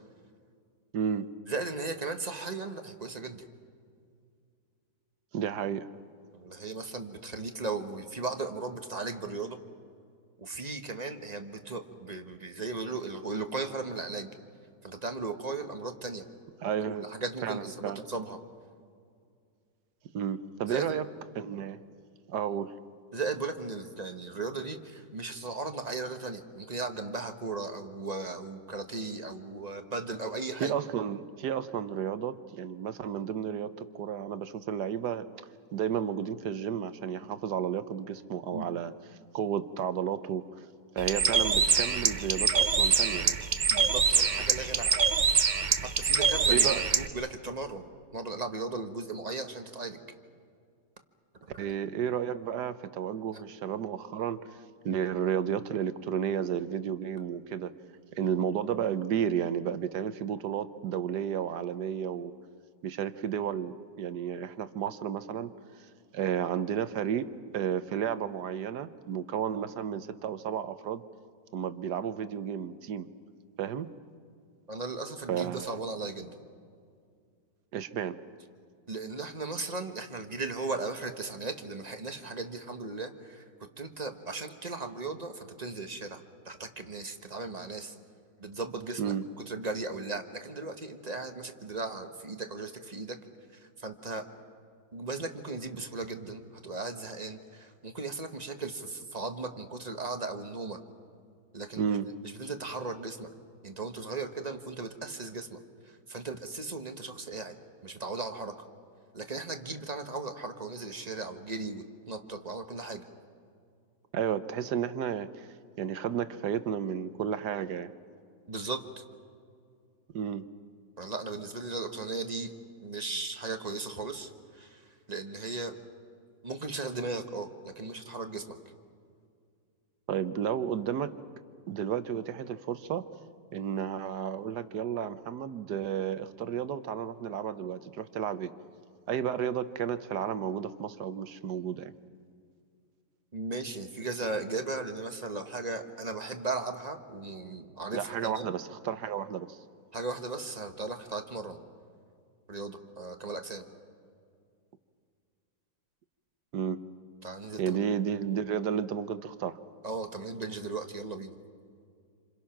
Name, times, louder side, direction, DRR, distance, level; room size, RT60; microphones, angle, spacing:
voice 1, 0.9-1.3 5.3-5.9 16.6-17.1 17.4-18.0 20.1-21.1 21.3-21.8 22.3-22.7 30.6-35.2 35.7-38.9 39.3-40.4 40.9-43.4 46.5-46.8 51.6-54.4 54.8-57.7 58.2-62.3 62.8-65.5 66.1-67.3 67.5-71.0 71.5-73.1 73.6-73.9 75.3-75.7 77.7-78.2 89.0-89.2 101.8-102.1 114.1-115.5 115.8-117.9 120.1-120.4 130.1-131.1 131.7-133.1 133.5-138.5 139.1-141.9 147.9-149.6 156.5-156.8 157.6-159.6, right 8 dB, 70° right, 12 dB, 1.4 m, -32 dB
voice 2, 1.5-3.5 6.3-9.6 10.4-14.3 14.8-16.2 16.9-18.4 20.7-21.0 23.1-30.7 38.5-38.7 43.7-45.1 45.8-50.0 51.4-51.6 53.3-53.4 74.7-76.3 78.9-83.4 83.8-87.9 88.4-89.1 89.5-93.2 93.5-94.3 94.9-100.8 101.5-103.3 103.6-105.6 105.8-107.6 107.8-108.5 109.1-113.1 118.5-119.0 121.0-122.5 122.8-125.8 126.4-128.5 143.3-148.5 149.9-151.6 152.5-153.6 157.2-157.8 159.8-161.3, right 3 dB, 25° right, 6 dB, 1.2 m, -37 dB
Bird, 41.0-47.1, right 6 dB, 45° right, 0.6 m, -25 dB
28.0 x 27.0 x 5.9 m, 2.3 s
omnidirectional pair, 1.9 m